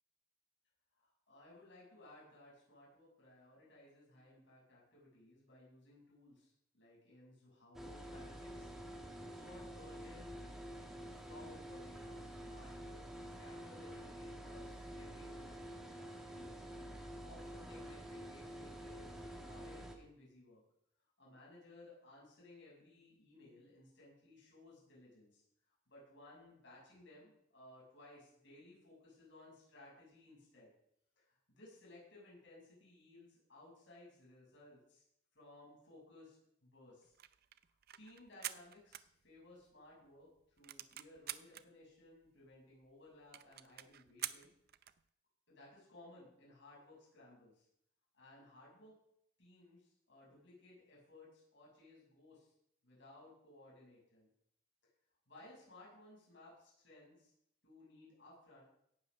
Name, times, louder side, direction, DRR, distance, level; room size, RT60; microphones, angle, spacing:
voice 1, 0.9-10.5 11.1-16.7 17.2-20.6 21.2-30.7 31.2-35.0 35.3-36.4 36.6-37.2 37.6-44.5 45.5-47.7 48.1-48.9 49.4-52.5 52.8-54.3 55.3-57.3 57.6-58.6, left 2 dB, 60° left, -5 dB, 6.5 m, -60 dB
sound 1, 7.7-20.0, right 1 dB, ahead, 1.3 m, -49 dB
sound 2, 37.0-39.7 40.1-40.2 40.4-41.6 42.2-42.3 42.5-42.6 42.9-43.0 43.3-45.0, right 13 dB, 45° right, 0.5 m, -47 dB
17.0 x 5.9 x 6.2 m, 0.74 s
head